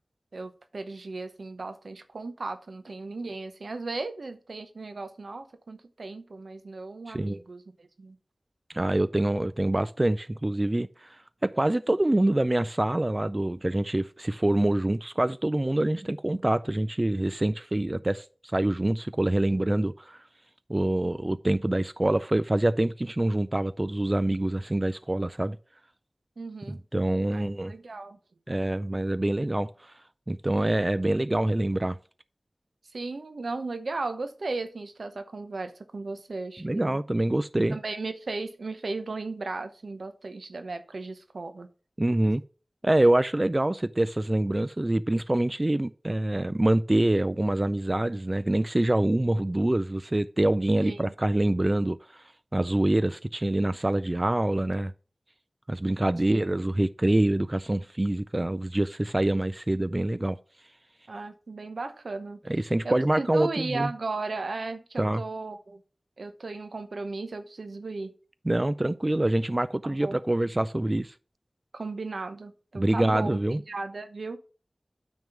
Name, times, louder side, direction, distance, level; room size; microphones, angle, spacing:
voice 1, 0.3-8.2 26.4-26.8 27.3-28.2 30.6-30.8 32.9-37.0 37.7-41.7 50.8-51.1 56.2-56.6 61.1-65.8 66.2-68.2 69.8-70.2 71.7-73.4 73.7-74.4, right 3 dB, 85° right, 0.9 m, -36 dB
voice 2, 7.1-7.4 8.7-20.2 20.7-25.6 26.9-27.7 28.5-29.9 30.3-32.0 36.6-37.8 42.0-42.4 42.8-52.2 52.5-54.9 55.7-60.4 62.5-63.9 65.0-65.2 68.5-71.1 72.8-73.6, right 1 dB, 30° right, 0.4 m, -25 dB
9.3 x 3.6 x 6.9 m
wide cardioid pair, 50°, 0 cm